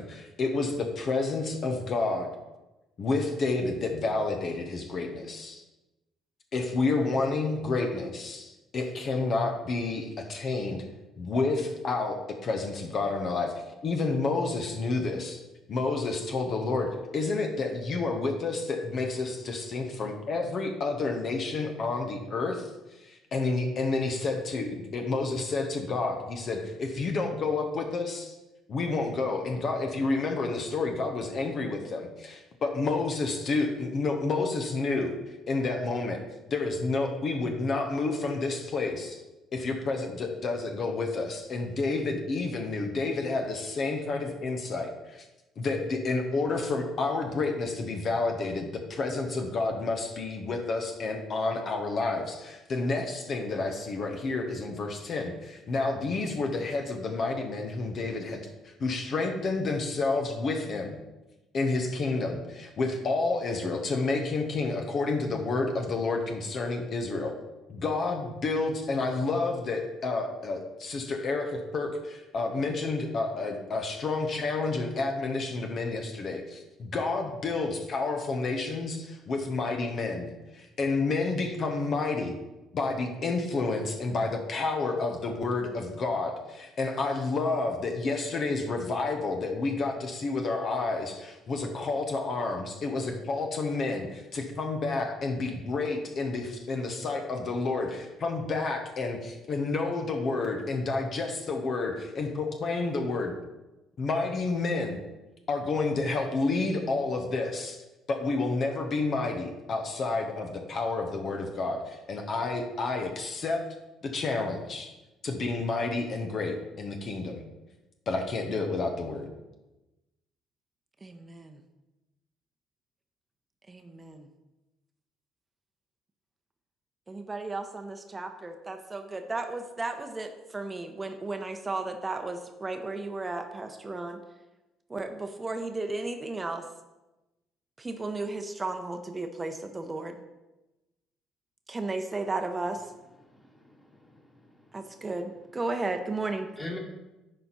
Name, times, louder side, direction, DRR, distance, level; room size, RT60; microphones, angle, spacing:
voice 1, 0.0-2.3 3.0-5.6 6.5-10.9 11.2-13.5 13.8-15.4 15.7-28.4 28.7-35.1 35.5-36.2 36.5-39.2 39.5-45.2 45.6-61.0 61.5-67.3 67.7-82.3 82.7-103.3 104.0-105.0 105.5-107.8 108.1-113.6 114.0-114.9 115.2-117.4 118.1-119.3, left 3 dB, 50° left, 4 dB, 1.0 m, -30 dB
voice 2, 121.0-121.6 123.7-124.3 127.1-134.2 134.9-136.7 137.8-140.2 141.7-142.8 144.7-146.5, right 2 dB, 25° right, 5 dB, 0.9 m, -34 dB
voice 3, 143.2-145.1 146.6-146.8, left 2 dB, 20° left, 1 dB, 2.0 m, -44 dB
10.5 x 4.4 x 4.1 m, 1.0 s
hypercardioid pair, 50°, 0 cm